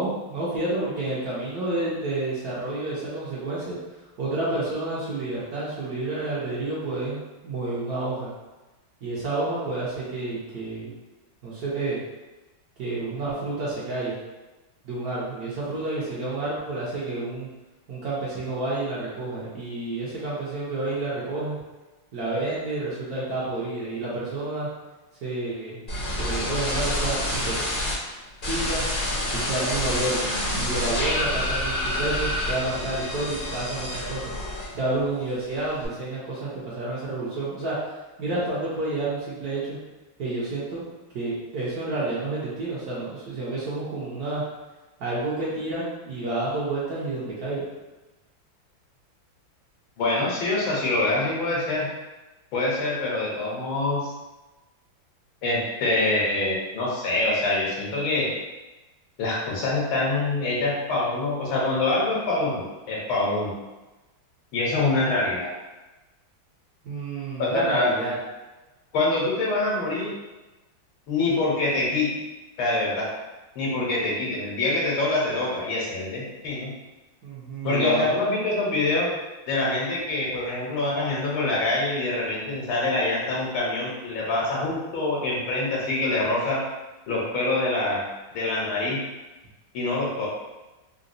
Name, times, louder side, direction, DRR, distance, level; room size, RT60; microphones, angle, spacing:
voice 1, 0.0-3.8 4.2-8.3 9.0-10.9 11.4-12.0 12.8-14.2 14.8-17.5 17.9-21.6 22.1-24.7 25.2-25.8 26.2-27.7 28.4-28.8 29.3-30.3 30.5-34.3 34.7-37.8 38.2-39.8 40.2-40.8 41.1-44.4 45.0-47.6 66.8-68.2 77.2-78.1, right 2 dB, 60° right, -8 dB, 1.1 m, -29 dB
sound 1, 25.9-27.9 28.4-35.0 35.3-35.9, left 1 dB, 45° left, 0.7 m, -28 dB
voice 2, 50.0-51.9 52.5-54.1 55.4-58.3 59.2-63.5 64.5-65.5 67.4-67.9 68.9-70.1 71.1-72.1 72.6-73.1 73.5-76.7 77.6-79.1 79.5-86.6 87.1-88.0 88.3-89.0 89.7-90.3, left 2 dB, 75° left, -4 dB, 1.6 m, -25 dB
3.9 x 2.2 x 2.6 m, 1.1 s
omnidirectional pair, 2.2 m